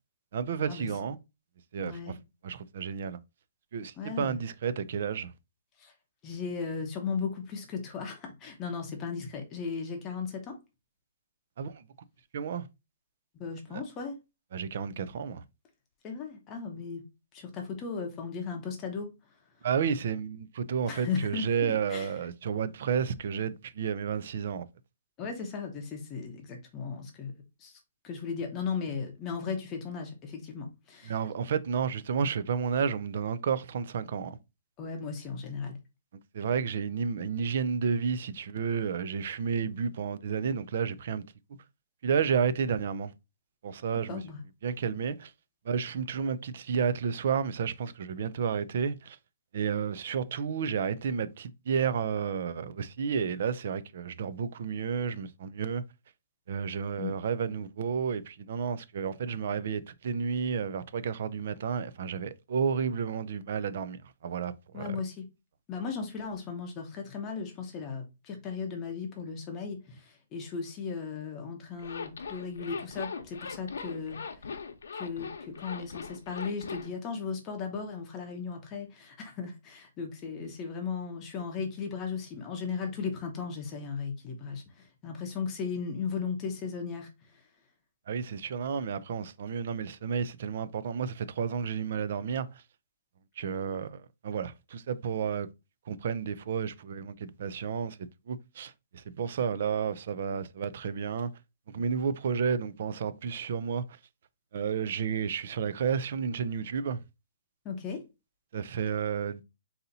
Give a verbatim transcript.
C'est un peu Ah, mais c'est. fatigant, mais c'est, euh, Ouais. franch- moi je trouve ça génial, hein. Parce que si t'es pas Ouais. indiscret, t'as quel âge? J'ai euh, sûrement beaucoup plus que toi. Non, non, c'est pas indiscret. J'ai j'ai quarante-sept ans. Ah bon, beaucoup plus que moi? Bah, je Ah, pense, ouais. bah, j'ai quarante-quatre ans, moi. C'est vrai. Ah, mais sur ta photo, euh, enfin, on dirait un post-ado. Ah oui, c'est une photo en fait que j'ai euh, sur WordPress que j'ai depuis euh, mes vingt-six ans en fait. Ouais, c'est ça. C'est c'est exactement ce que, ce que je voulais dire. Non, non, mais, mais en vrai, tu fais ton âge, effectivement. Mais en, en fait, non, justement, je fais pas mon âge, on me donne encore trente-cinq ans, hein. Ouais, moi aussi, en général. Donc c'est vrai que j'ai une, hym- une hygiène de vie, si tu veux. euh, J'ai fumé et bu pendant des années, donc là j'ai pris un petit coup. Puis là j'ai arrêté dernièrement. Pour ça, je me D'accord, suis bah. bien calmé. Bah, je fume toujours ma petite cigarette le soir, mais ça je pense que je vais bientôt arrêter. Et euh, surtout, j'ai arrêté ma petite bière euh, aussi. Et là, c'est vrai que je dors beaucoup mieux, je me sens mieux. Euh, je euh, Mm. rêve à nouveau. Et puis non, non, parce que en fait, je me réveillais toutes les nuits euh, vers trois quatre heures du matin. Enfin, j'avais horriblement du mal à dormir. Enfin voilà pour. Ouais, euh, moi aussi. Bah, moi, j'en suis là en ce moment. Je dors très, très mal. Je pense que c'est la pire période de ma vie pour le sommeil. Et je suis aussi euh, en train de réguler tout ça. C'est pour ça que que, que quand on est censé se parler, je te dis, attends, je vais au sport d'abord et on fera la réunion après. Donc c'est c'est vraiment, je suis en rééquilibrage aussi. Mais en général, tous les printemps, j'essaye un rééquilibrage. J'ai l'impression que c'est une, une volonté saisonnière. Ah oui, c'est sûr, non, mais après on se sent mieux. Non, mais le sommeil, c'est tellement important. Moi, ça fait trois ans que j'ai du mal à dormir. Donc euh, enfin, voilà, tout ça pour euh, qu'on comprenne des fois, je pouvais manquer de patience et tout. Et c'est pour ça, là, ça va, ça va très bien. Donc mes nouveaux projets, donc pour en savoir plus sur moi, euh, j'ai, je suis sur la création d'une chaîne YouTube. Ok. Ça fait euh,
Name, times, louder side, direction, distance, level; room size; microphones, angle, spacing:
voice 1, 0.3-1.2 1.7-2.2 2.4-3.2 3.7-5.3 11.6-11.9 12.3-12.7 13.7-13.8 14.5-15.4 19.6-24.7 31.0-34.4 36.3-41.2 41.5-41.6 42.0-43.1 43.6-44.2 44.6-45.3 45.6-49.2 49.5-55.8 56.5-65.0 88.1-92.6 93.4-95.5 95.9-101.3 101.7-104.0 104.5-107.0 108.5-109.4, right 6 dB, 45° right, 0.4 m, -31 dB
voice 2, 1.8-2.2 4.0-4.4 5.8-5.9 6.2-10.6 13.3-14.1 16.0-17.0 17.3-19.1 20.9-22.1 25.2-27.3 27.6-27.7 28.0-31.1 34.8-35.8 44.1-44.4 57.0-57.1 64.7-65.2 65.7-74.2 74.9-87.1 107.6-108.0, left 5 dB, 15° left, 0.7 m, -36 dB
Zipper (clothing), 71.8-76.9, left 5 dB, 90° left, 0.8 m, -40 dB
4.0 x 2.7 x 4.0 m
hypercardioid pair, 175°, 0 cm